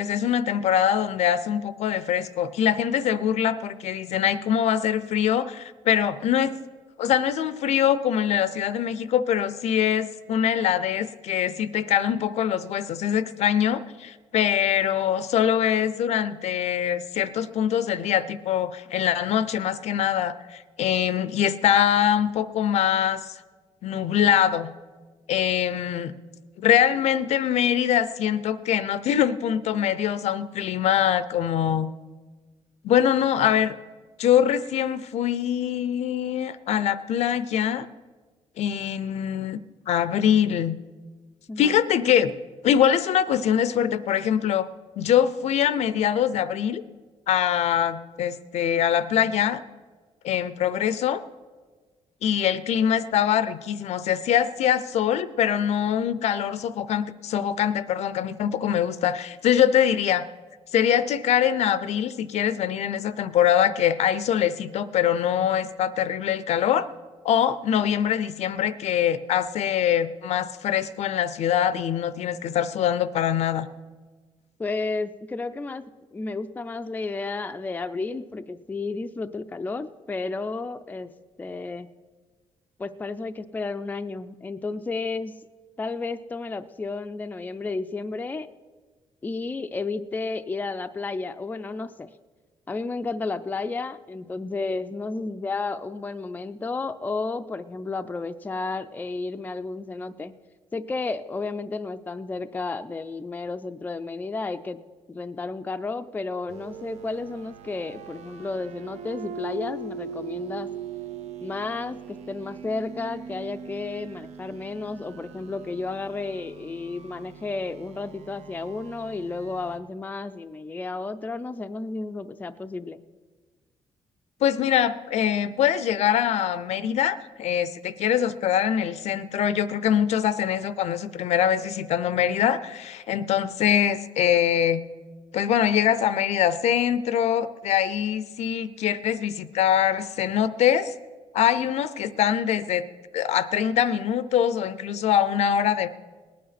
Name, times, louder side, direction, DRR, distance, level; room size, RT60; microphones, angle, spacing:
voice 1, 0.0-6.5 7.0-23.3 23.8-24.7 25.3-26.1 26.6-31.9 32.8-33.8 34.2-37.9 38.6-40.8 41.6-42.3 42.6-44.7 45.0-46.8 47.3-49.6 50.2-51.2 52.2-60.3 60.7-66.9 67.2-73.7 124.4-134.8 135.3-140.9 141.3-142.8 143.1-145.9, left 9 dB, 75° left, 15 dB, 0.6 m, -23 dB
voice 2, 74.6-75.9 76.1-81.1 81.4-81.9 82.8-85.3 85.8-88.5 89.2-92.1 92.7-100.3 100.7-104.8 105.1-110.7 111.4-123.0, left 3 dB, 15° left, 8 dB, 0.4 m, -32 dB
sound 1, 106.5-119.8, right 6 dB, 75° right, 0.7 m, -41 dB
19.0 x 9.5 x 5.8 m, 1.4 s
cardioid pair, 140°, 11 cm